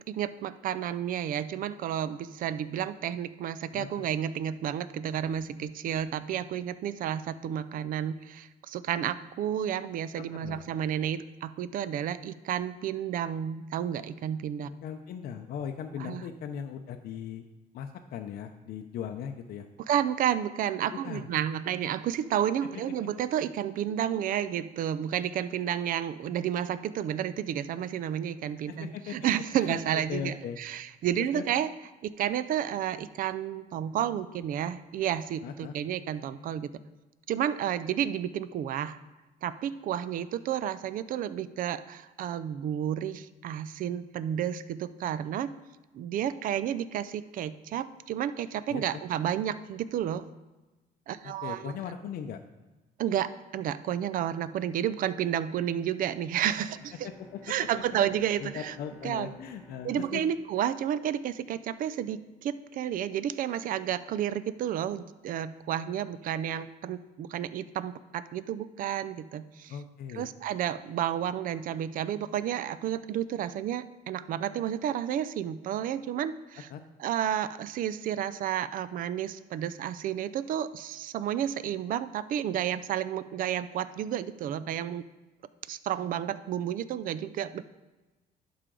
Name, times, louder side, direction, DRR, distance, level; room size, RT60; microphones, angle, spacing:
voice 1, 0.1-14.7 16.0-16.2 19.9-31.7 32.0-36.7 37.3-39.0 39.4-45.5 45.9-50.2 51.1-51.7 53.0-57.1 57.5-58.7 59.0-59.3 59.8-69.8 70.1-76.7 77.0-85.0 85.7-87.6, right 10 dB, 55° right, 15 dB, 0.4 m, -31 dB
voice 2, 10.2-10.6 14.8-17.4 17.7-19.7 21.0-21.3 28.7-29.2 29.6-29.8 30.1-30.6 31.2-31.4 35.4-35.7 48.7-49.0 51.2-52.4 57.0-57.4 58.4-60.2 69.7-70.3 76.7-76.8, left 8 dB, 65° left, 4 dB, 0.5 m, -38 dB
Bowed string instrument, 56.4-61.6, equal, 5° right, 2.7 m, -54 dB
11.0 x 5.0 x 3.8 m, 1.1 s
cardioid pair, 110°, 17 cm